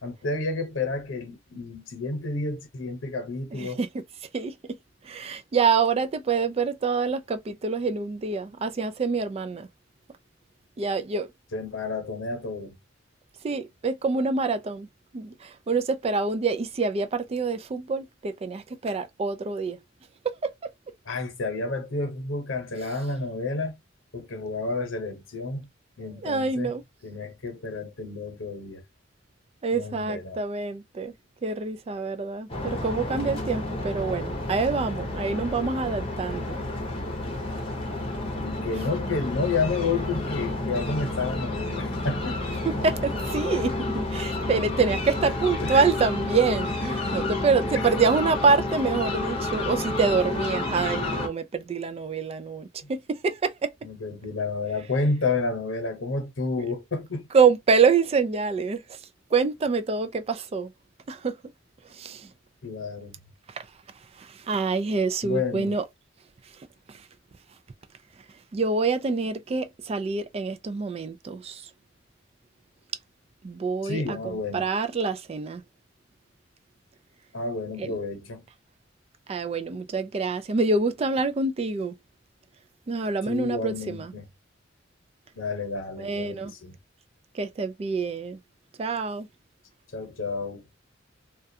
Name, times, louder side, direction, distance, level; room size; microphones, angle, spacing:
voice 1, 0.0-3.8 11.5-12.8 21.1-23.8 24.1-25.7 26.0-26.7 27.0-28.8 29.7-30.4 38.4-42.6 45.6-45.8 47.7-47.9 52.8-52.9 53.8-57.3 62.6-63.1 65.2-65.8 73.8-74.7 77.3-78.4 83.3-84.3 85.3-86.8 89.9-90.7, left 3 dB, 90° left, 0.9 m, -30 dB
voice 2, 3.6-4.0 4.3-4.5 5.0-9.7 10.8-11.3 13.4-14.9 15.1-19.8 20.2-20.3 26.2-26.8 29.6-31.1 31.4-36.6 42.8-53.7 57.3-59.0 59.3-60.7 61.1-61.3 61.9-62.3 63.6-63.7 64.2-65.8 66.9-67.0 68.5-71.6 73.4-74.0 74.5-75.6 77.8-78.0 79.3-81.9 82.9-84.1 86.0-86.5 87.3-88.4 88.8-89.3, right 4 dB, 30° right, 0.3 m, -26 dB
sound 1, 32.5-51.3, left 2 dB, 30° left, 0.7 m, -30 dB
2.4 x 2.2 x 2.6 m
head